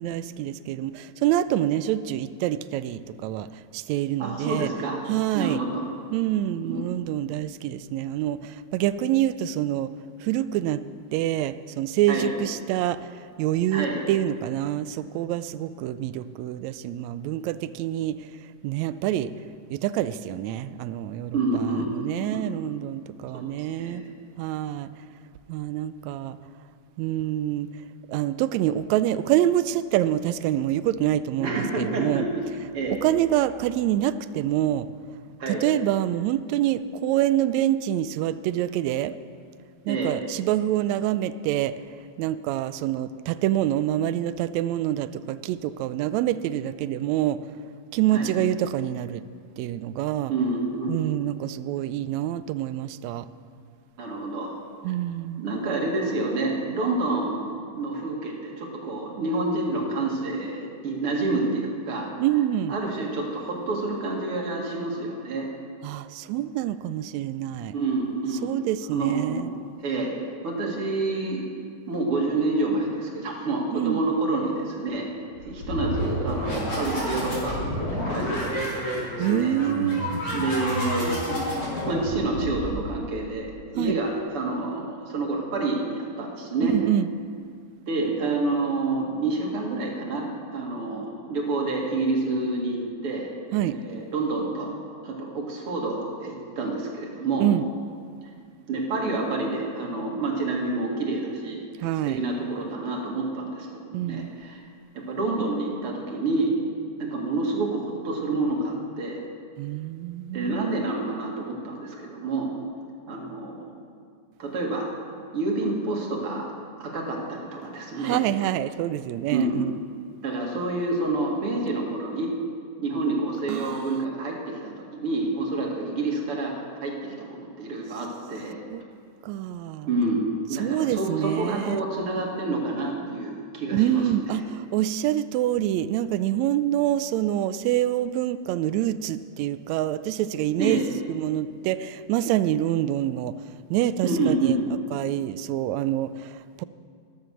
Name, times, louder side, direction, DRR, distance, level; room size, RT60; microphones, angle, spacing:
voice 1, 0.0-3.5 3.7-4.7 5.1-5.6 6.1-9.9 10.2-10.8 11.1-13.0 13.4-18.2 18.6-19.3 19.7-24.1 24.4-24.9 25.5-26.4 27.0-27.7 28.1-32.3 33.0-34.9 35.5-39.1 39.8-41.7 42.2-47.4 47.9-49.2 49.6-50.3 50.9-53.3 54.8-55.4 62.2-62.8 65.8-67.7 68.4-69.5 73.7-74.0 79.2-80.0 83.8-84.0 86.6-87.1 93.5-93.8 97.4-97.7 101.8-102.2 103.9-104.3 109.6-110.9 118.0-119.8 123.5-123.8 128.7-128.8 129.2-129.9 130.6-131.8 133.7-140.8 141.1-143.3 143.7-144.6 144.9-146.6, right 12 dB, 80° right, 14 dB, 1.7 m, -26 dB
voice 2, 4.2-5.0 5.3-5.8 6.7-6.8 12.1-12.3 13.7-14.0 21.3-22.4 23.8-24.1 31.4-32.4 32.7-33.0 35.4-35.6 39.8-40.1 48.1-48.3 50.3-51.0 54.0-54.6 54.9-55.0 55.4-57.4 57.7-62.1 62.7-65.5 67.7-68.5 68.9-70.1 70.4-71.5 71.9-75.1 75.4-79.5 80.3-81.6 81.9-86.8 87.9-93.3 93.6-94.7 95.0-97.5 98.7-101.6 102.0-104.6 105.1-106.5 107.0-109.2 110.3-112.5 113.1-113.8 114.4-114.9 115.3-116.5 116.8-118.2 119.3-119.6 120.2-122.3 122.8-126.5 126.8-128.6 129.9-134.4 140.6-140.8 144.0-144.6, right 2 dB, 50° right, -1 dB, 2.8 m, -28 dB
sound 1, 75.4-83.0, equal, 55° left, 5.2 m, -29 dB
13.5 x 12.5 x 6.3 m, 2.2 s
omnidirectional pair, 3.4 m